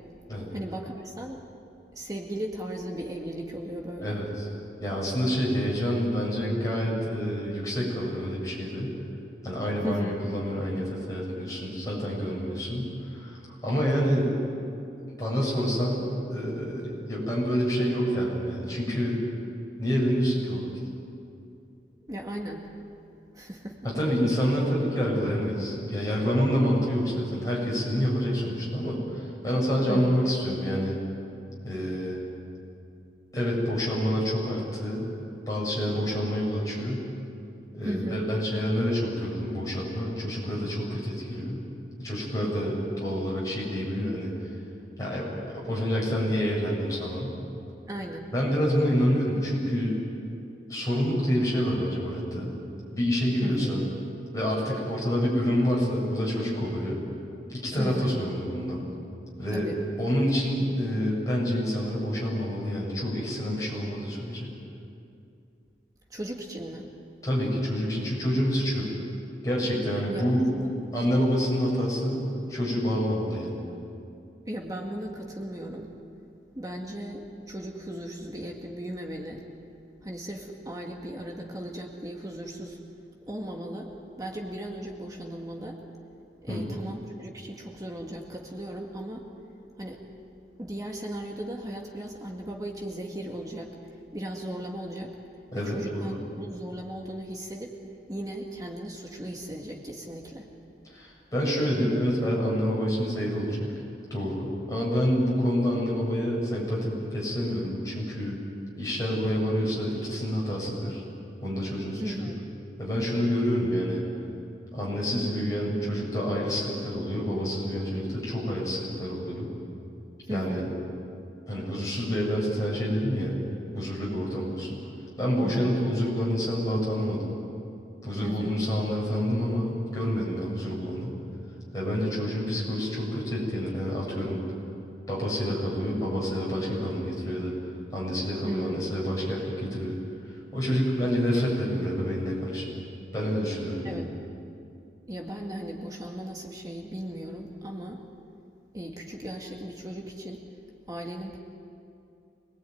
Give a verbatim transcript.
Evet. Hani bakarsan sevgili tarzı bir evlilik oluyor böyle. Evet. Ya aslında şey heyecan bence gayet e, yüksek kalıyor öyle bir şeyde. Hani aynı Hı hı. markayı kullanıyor, aynı yerde seyahat ediyorsun. Zaten görmüyorsun. Ama yani bana sorsan e, ya ben böyle bir şey yok derdim yani. Çünkü niye evleniyorsun ki o vakit? Ya aynen. Ha tabii insanlar tabii ki yargılayamaz. Ya yargılamanın da mantığı yok zaten. Herkes senin yapacak sonuçta ama ben sadece Hı hı. anlamak istiyorum yani. e, evet boşanmalar çok arttı. Bazı şeyler boşanmaya yol açıyor. Hı E, hı. ve ben çevremde de çok gördüm boşanma. Çocukları da çok kötü etkiliyor. Çocuklar da doğal olarak şey diyebiliyor hani. Ya e, boşanacaksan niye evlendin falan. Aynen. Ben biraz buna inanıyorum çünkü sorumluluk diye bir şey var bence bu hayatta. Bir işe Hı hı. giriyorsan ve artık ortada bir ürün varsa bu da çocuk oluyor. İki Hı taraf da hı. sorumlu bundan. Ve Tabii. onun için e, bence insanlar boşanmamalı yani çok ekstrem bir şey olmadığı sürece. Çocuk için mi? Tabii ki çocuk için. Çünkü çocuğun bir suçu yok. Gerçekten yani Ya, bu anne babasının hatası çocuğu bağlamamalı yani. ya ben buna katılmıyorum. Bence çocuk huzursuz bir evde büyümemeli. Hani sırf aile bir arada kalacak diye huzursuz olmamalı. Bence bir an önce boşanılmalı. Hı E, hı. tamam çocuk için çok zor olacak katılıyorum ama hani diğer senaryoda da hayat biraz anne baba için zehir olacak. Biraz zorlama olacak. Ve Evet çocuk doğru. bence bunun zorlama olduğunu hissedip yine kendini suçlu hissedecek kesinlikle. Ben şöyle diyeyim, evet hayat anne baba için zehir olacak. Doğru. Ama ben bu konuda anne babaya sempati beslemiyorum. Çünkü işler buraya varıyorsa ikisinin hatasıdır. Onda çocuğun Hı suçu hı. yok. Ve ben şunu görüyorum yani annesiz büyüyen çocukta ayrı sıkıntılar oluyor. Babasız büyüyen çocukta çok ayrı sıkıntılar oluyor. Hı hı. Yani hani huzursuz bir evden tercih ederim ya. Huzurlu bir ortam olsun. Ben Hı hı. boşanıp huzur bulan insanı daha tanımadım. Hı Huzur hı. bulduğum insanları tanıdım ama görmedim ben huzur bulduğunu. Ve bence çocuğun psikolojisi çok kötü etkilenir. Yani atıyorum babasıyla kalıyor, babasıyla başka kadın getiriyor ya da annesiyle Hı kalıyor, hı. annesiyle başka erkek getiriyor. O çocuk bence nefretle büyür ebeveynine karşı. Ben öyle düşünüyorum yani. Evet. Ya ben de hani boşanma nasıl bir şey bilmiyorum ama e, küçük yaştaki bir çocuk için ailenin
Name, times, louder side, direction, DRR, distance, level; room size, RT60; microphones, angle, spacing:
voice 1, 0.5-1.4 1.9-4.2 9.8-10.2 22.1-22.7 23.3-23.9 29.9-30.1 37.8-38.2 47.9-48.3 53.4-53.7 57.8-58.1 59.5-59.8 66.1-66.9 70.1-70.2 70.5-70.8 74.5-75.9 76.6-79.4 80.0-82.8 83.3-83.9 84.2-85.8 86.4-89.2 89.8-90.0 90.6-93.8 94.1-95.2 95.5-97.7 98.1-100.5 112.0-112.5 120.3-120.6 125.4-125.7 128.2-128.5 138.4-138.9 143.8-144.1 145.1-148.0 148.7-150.4 150.9-151.4, right 1 dB, 20° right, 0 dB, 2.0 m, -36 dB
voice 2, 4.0-4.5 4.8-9.0 9.4-14.4 15.2-19.2 19.8-20.7 23.8-31.0 31.6-32.2 33.3-35.1 35.5-37.1 37.7-41.6 42.0-44.3 45.0-47.4 48.3-50.0 50.7-52.5 52.9-53.9 54.3-57.0 57.5-58.9 59.4-59.7 60.0-64.5 67.2-68.9 69.4-70.5 70.9-73.6 86.5-86.8 95.5-96.2 100.9-103.7 104.1-108.4 108.8-111.0 111.4-112.3 112.8-114.0 114.7-119.5 120.3-120.7 121.5-123.4 123.7-124.8 125.2-127.3 128.0-131.2 131.7-134.4 135.1-137.5 137.9-140.0 140.5-142.7 143.1-143.9, equal, 20° left, -5 dB, 7.7 m, -28 dB
26.0 x 20.0 x 9.4 m, 2.6 s
head